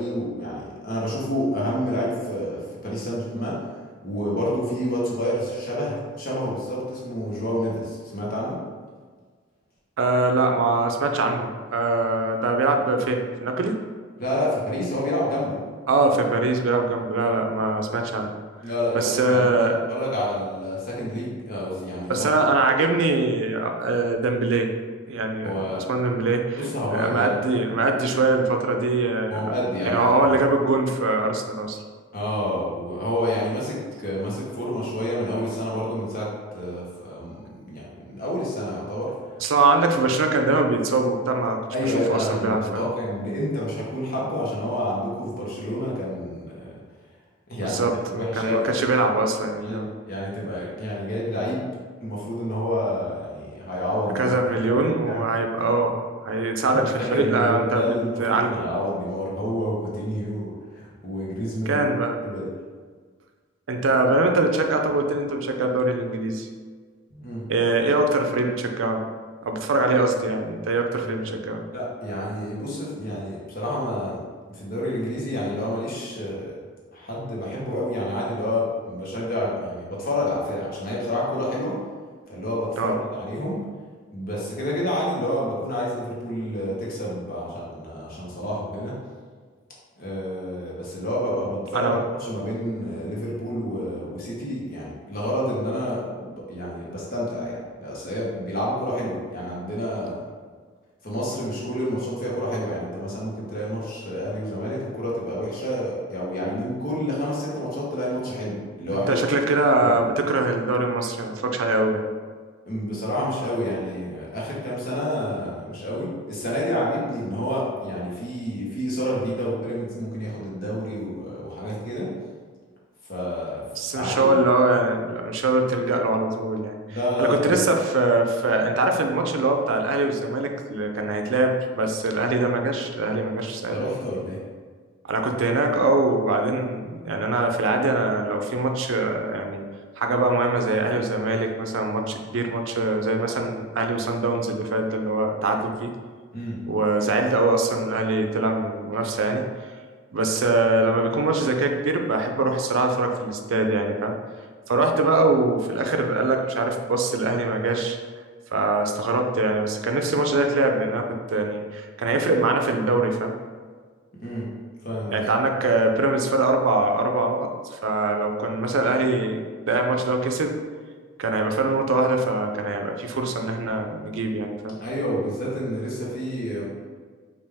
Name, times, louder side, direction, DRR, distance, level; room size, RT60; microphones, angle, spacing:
voice 1, 0.0-3.6 4.0-8.6 14.2-15.6 18.6-22.3 22.7-22.8 25.4-25.8 26.6-27.4 29.3-30.3 32.1-39.1 41.7-46.7 47.5-47.8 48.1-48.8 49.6-51.7 52.0-55.2 56.7-61.8 62.2-62.5 67.1-67.4 71.0-71.4 71.7-74.2 74.5-76.5 76.9-81.8 82.3-83.6 84.1-89.0 90.0-100.2 101.0-109.2 109.8-110.1 112.6-122.1 123.1-124.4 126.9-127.6 133.7-134.4 146.3-146.6 164.2-164.5 164.8-165.2 174.8-176.6, equal, 50° left, -5 dB, 1.2 m, -28 dB
voice 2, 10.0-13.8 15.9-18.3 18.9-19.8 22.1-24.7 25.1-26.6 26.9-29.5 29.8-31.8 39.4-42.8 47.6-49.9 54.1-56.0 56.2-57.8 58.2-58.7 61.7-62.1 63.7-66.5 67.5-69.0 69.4-71.6 82.8-82.9 91.7-92.0 109.1-112.0 123.8-126.8 127.2-133.9 135.0-139.6 140.0-145.9 146.7-149.4 150.1-154.2 154.7-158.0 158.5-163.3 165.1-170.5 171.2-174.7, right 2 dB, 85° right, 4 dB, 0.5 m, -23 dB
5.2 x 2.6 x 3.4 m, 1.5 s
head